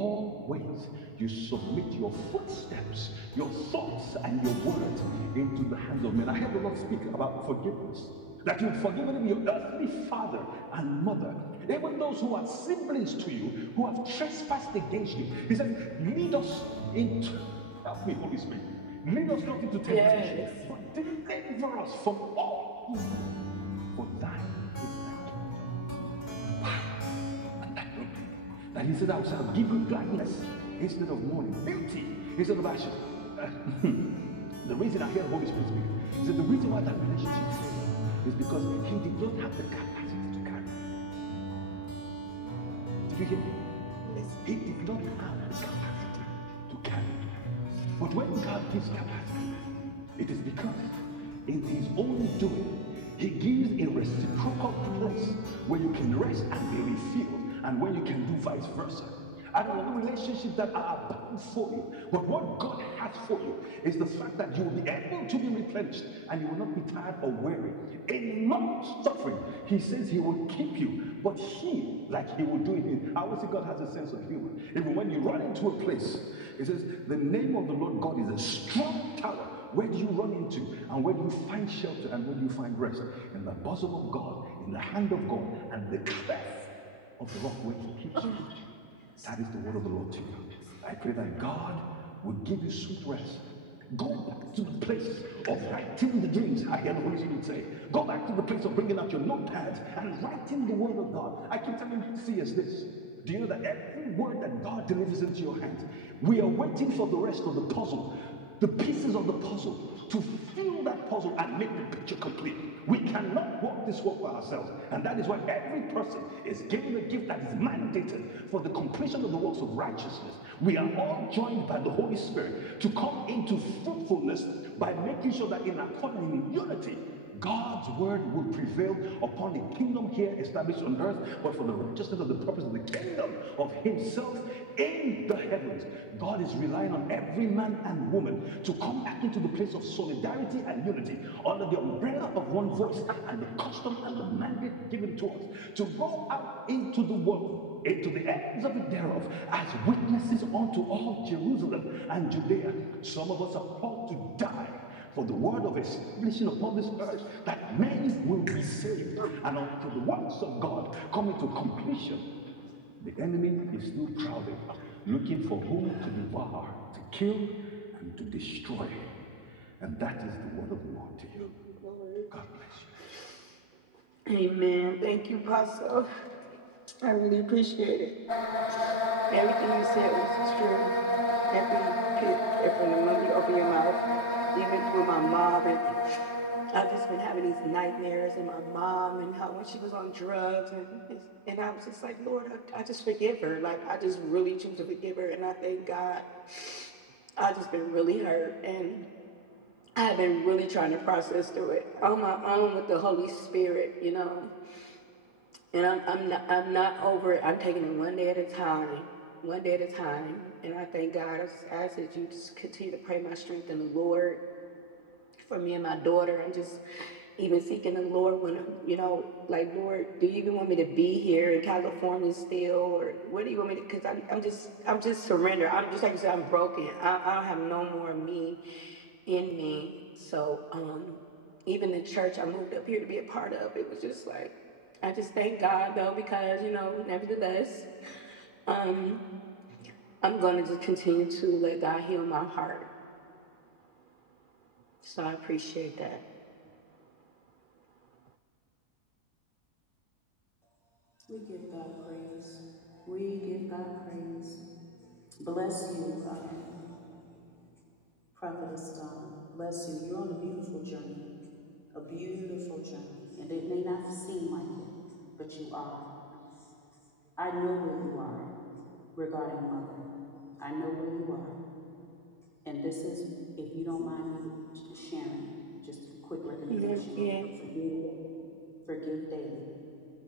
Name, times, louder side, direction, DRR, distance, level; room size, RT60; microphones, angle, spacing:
voice 1, 0.0-4.9 5.3-8.1 8.4-11.3 11.6-16.6 16.9-17.4 17.8-18.6 18.9-23.0 24.0-24.7 25.0-25.1 25.4-25.5 26.6-26.8 27.8-28.1 28.7-30.4 30.8-32.9 33.4-34.0 34.6-35.6 36.2-37.2 37.6-37.7 38.2-40.0 40.4-40.7 43.1-43.5 44.4-45.4 45.6-46.2 46.7-47.2 48.0-49.3 50.2-50.7 51.5-52.7 52.9-54.7 55.0-55.3 55.7-59.1 59.4-67.7 68.1-86.4 87.2-88.3 89.2-90.4 90.8-93.4 93.9-102.8 103.2-108.3 108.6-112.5 112.9-124.5 124.8-127.0 127.3-147.5 147.8-152.7 153.0-162.2 163.0-164.6 164.9-166.7 167.1-169.1 169.5-171.5 172.3-172.8, right 3 dB, 80° right, 2 dB, 2.8 m, -32 dB
voice 2, 1.5-2.9 3.4-5.6 5.9-8.5 15.1-15.5 16.2-20.0 20.7-21.0 22.9-31.0 31.3-49.8 50.1-53.7 54.0-59.6, right 1 dB, 65° left, -4 dB, 8.0 m, -37 dB
voice 3, 19.8-20.7 26.7-26.9 44.0-44.3 45.0-45.1 46.2-46.3 47.3-47.5 47.8-48.0 49.1-49.2 51.0-51.1 59.7-59.9 68.2-68.4 87.3-87.6 88.1-88.8 89.2-89.3 89.7-89.8 90.5-90.9 110.0-110.1 111.8-111.9 143.4-143.5 156.5-157.2 159.2-159.4 162.6-162.7 164.2-164.3 164.7-164.9 166.0-166.1 171.3-172.3 172.7-173.6 174.2-176.6 177.0-178.1 178.7-180.9 181.5-184.0 184.5-197.0 197.4-199.1 200.0-205.0 205.7-209.1 209.4-214.4 215.5-231.2 231.7-234.5 235.0-239.2 239.8-240.0 240.2-242.9 245.0-246.2 276.7-277.6, right 6 dB, 60° right, 9 dB, 0.5 m, -30 dB
sound 1, 178.3-190.2, left 2 dB, 45° left, 1.7 m, -30 dB
voice 4, 251.3-252.7 252.9-254.7 255.4-257.1 258.4-261.2 261.9-264.9 265.4-266.1 267.4-268.4 269.2-270.0 270.6-271.5 272.6-273.2 273.6-275.5 275.8-277.2 277.6-278.4 278.9-279.6, left 1 dB, ahead, -4 dB, 5.1 m, -37 dB
26.0 x 22.0 x 8.4 m, 2.7 s
omnidirectional pair, 1.7 m